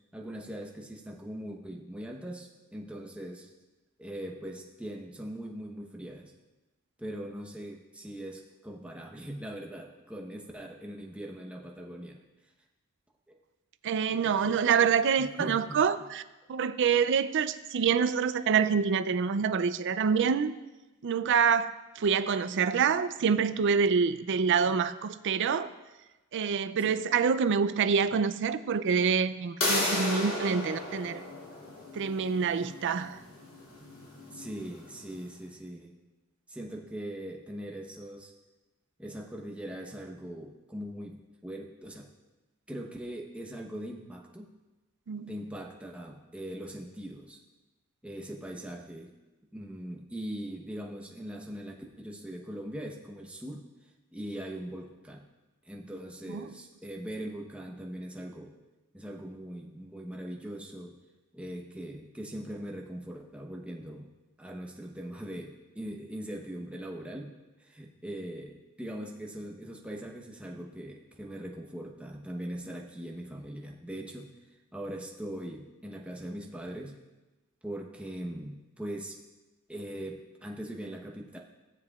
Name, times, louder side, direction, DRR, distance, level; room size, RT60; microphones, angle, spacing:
voice 1, 0.1-3.5 4.0-6.3 7.0-12.2 13.3-13.4 14.4-15.8 26.8-26.9 34.3-36.0 36.5-38.3 39.0-42.1 42.7-44.6 45.3-47.4 48.0-49.1 49.5-53.7 54.1-55.3 55.6-58.6 58.9-60.9 61.3-64.1 64.4-67.3 67.6-74.3 74.7-77.0 77.6-79.2 79.7-81.4, right 1 dB, 5° right, 0 dB, 0.9 m, -41 dB
voice 2, 13.8-16.2 16.5-20.5 21.0-25.7 26.3-31.2 31.9-33.2 45.1-45.3 56.3-56.5, right 6 dB, 55° right, 12 dB, 0.4 m, -26 dB
sound 1, 29.6-35.2, left 2 dB, 70° left, 2.5 m, -34 dB
16.5 x 7.6 x 2.4 m, 1.1 s
head